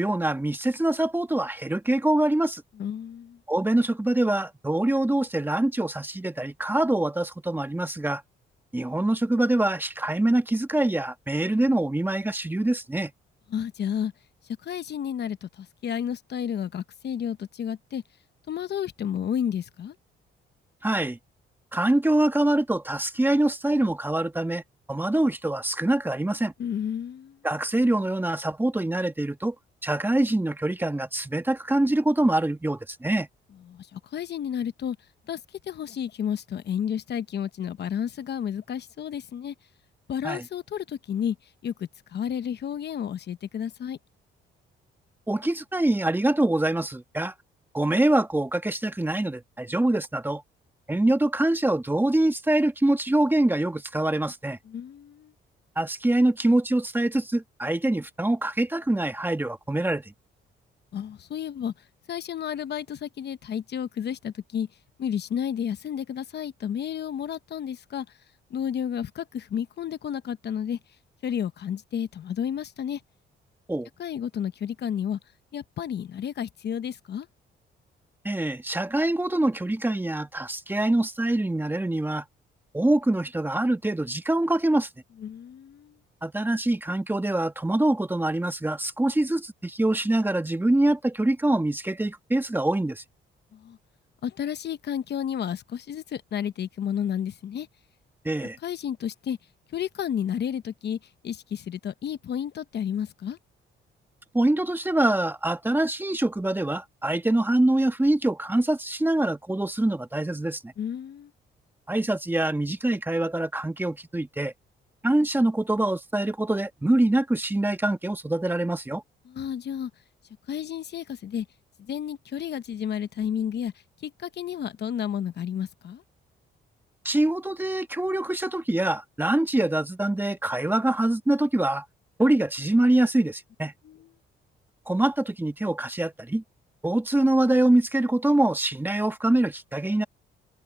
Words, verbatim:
ような密接なサポートは減る傾向があります。うーん。欧米の職場では同僚同士でランチを差し入れたりカードを渡すこともありますが、日本の職場では控えめな気遣いやメールでのお見舞いが主流ですね。あ、じゃあ、社会人になると助け合いのスタイルが学生寮と違って戸惑う人も多いんですか？はい。環境が変わると助け合いのスタイルも変わるため、戸惑う人は少なくありません。うーん。学生寮のようなサポートに慣れていると、社会人の距離感が冷たく感じることもあるようですね。あー、社会人になると助けてほしい気持ちと遠慮したい気持ちのバランスが難しそうですね。バラはい。ンスを取るときによく使われる表現を教えてください。お気遣いありがとうございますが、ご迷惑をおかけしたくないので大丈夫ですなど、遠慮と感謝を同時に伝える気持ち表現がよく使われますね。うーん。助け合いの気持ちを伝えつつ、相手に負担をかけたくない配慮が込められています。あ、そういえば最初のアルバイト先で体調を崩した時、無理しないで休んでくださいとメールをもらったんですが、同僚が深く踏み込んでこなかったので距離を感じて戸惑いましたね。社会ごとの距離感にはやっぱり慣れが必要ですか？ええ、社会ごとの距離感や助け合いのスタイルになれるには、多くの人がある程度時間をかけますね。うーん。新しい環境では戸惑うこともありますが、少しずつ適応しながら自分に合った距離感を見つけていくケースが多いんですよ。あ、新しい環境には少しずつ慣れていくものなんですね。ええ、社会人として距離感に慣れるとき意識するといいポイントってありますか？ポイントとしては、新しい職場では相手の反応や雰囲気を観察しながら行動するのが大切ですね。うーん。挨拶や短い会話から関係を築いて、感謝の言葉を伝えることで無理なく信頼関係を育てられますよ。ああ、じゃあ、社会人生活で自然に距離が縮まるタイミングやきっかけにはどんなものがありますか？仕事で協力した時や、ランチや雑談で会話が弾んだ時は、距離が縮まりやすいですよね。困った時に手を貸し合ったり、共通の話題を見つけることも信頼を深めるきっかけになる。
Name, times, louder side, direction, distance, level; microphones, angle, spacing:
voice 1, 0.0-2.6 3.5-8.2 8.7-13.1 20.8-21.2 21.7-24.6 24.9-26.5 27.4-29.5 29.8-33.3 40.2-40.4 45.3-47.3 47.7-50.4 50.9-54.6 55.7-60.0 73.7-73.9 78.2-82.2 82.7-84.9 86.2-93.0 98.2-98.6 104.3-110.7 111.9-114.5 115.0-119.0 127.0-131.8 132.2-133.7 134.9-136.4 136.8-140.0, right 1 dB, 10° right, 1.5 m, -24 dB
voice 2, 2.8-3.4 13.5-14.1 14.6-18.0 18.5-19.9 26.6-27.4 33.7-35.0 35.3-39.5 40.1-41.4 41.6-44.0 54.7-55.3 60.9-61.7 62.1-64.7 65.0-68.1 68.5-70.8 71.2-73.0 74.0-75.2 75.5-77.3 85.2-86.0 93.5-93.8 94.2-97.7 98.6-99.4 99.7-103.4 110.8-111.3 119.3-119.9 120.5-121.5 121.8-123.7 124.0-126.0 133.8-134.1, left 9 dB, 55° left, 1.0 m, -31 dB
cardioid pair, 90°, 20 cm